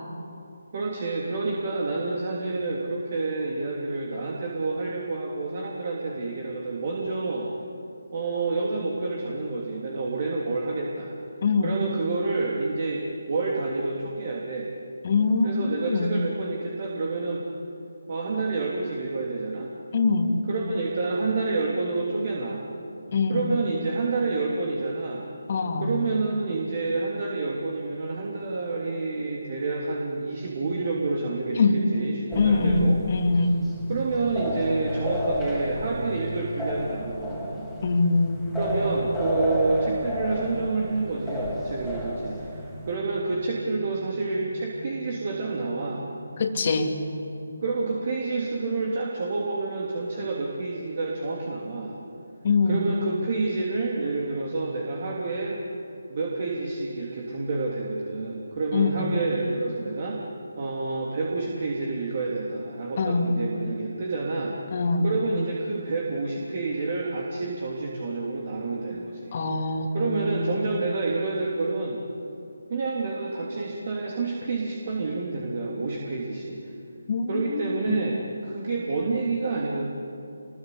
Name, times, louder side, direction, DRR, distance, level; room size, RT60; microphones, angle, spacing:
voice 1, 0.7-7.5 8.1-11.1 11.6-14.7 15.4-17.4 18.1-19.7 20.5-22.6 23.3-25.3 25.8-33.0 33.9-37.7 38.6-46.1 47.6-51.9 52.6-55.6 56.1-60.3 60.6-64.6 65.0-69.3 69.9-72.0 72.7-76.7 77.3-79.9, right 3 dB, 40° right, -2 dB, 3.4 m, -29 dB
voice 2, 11.4-11.8 15.0-16.1 19.9-20.4 23.1-23.5 25.5-25.9 31.6-31.8 32.3-33.7 37.8-38.7 46.4-46.9 52.4-52.9 58.7-59.2 63.0-63.4 64.7-65.1 69.3-70.8 77.1-78.0, left 3 dB, 40° left, 4 dB, 2.7 m, -24 dB
sound 1, 32.3-42.9, left 1 dB, ahead, 4.1 m, -32 dB
sound 2, 35.0-47.5, equal, 20° right, 4.4 m, -44 dB
28.0 x 22.0 x 8.6 m, 2.7 s
figure-of-eight pair, 150°, 0 cm